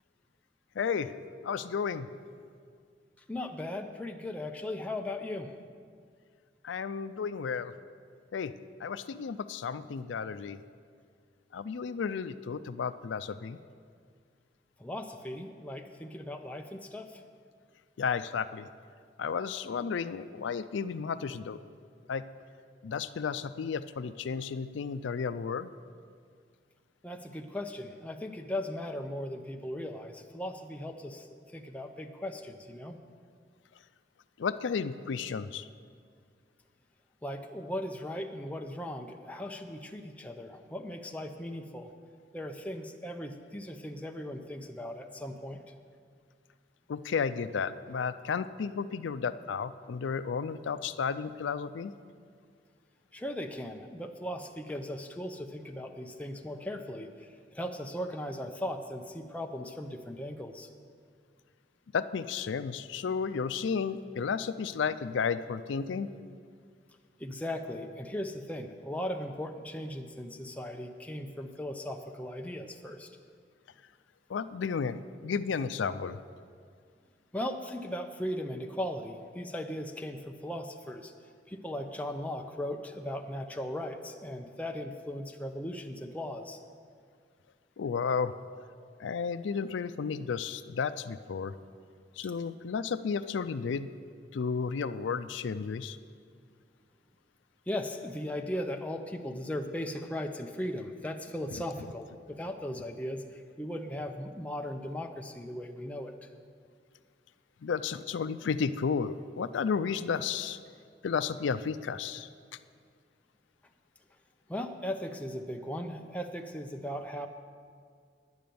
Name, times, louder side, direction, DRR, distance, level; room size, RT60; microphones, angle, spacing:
voice 1, 0.8-1.1 1.4-2.1 6.6-7.7 8.3-10.6 11.5-13.6 18.0-18.7 19.2-21.6 22.1-22.2 22.8-25.7 34.4-35.7 46.9-51.9 61.9-66.1 74.3-76.2 87.8-88.3 89.0-91.5 92.2-93.9 94.3-96.0 107.6-110.6 111.0-112.3, left 6 dB, 85° left, 12 dB, 0.4 m, -33 dB
voice 2, 3.3-5.5 14.8-17.2 27.0-33.0 37.2-41.9 42.3-45.6 53.1-60.7 67.2-73.1 77.3-81.1 81.5-86.6 97.7-106.1 114.5-117.3, left 1 dB, 10° left, 3 dB, 0.6 m, -38 dB
10.0 x 9.2 x 6.9 m, 2.1 s
head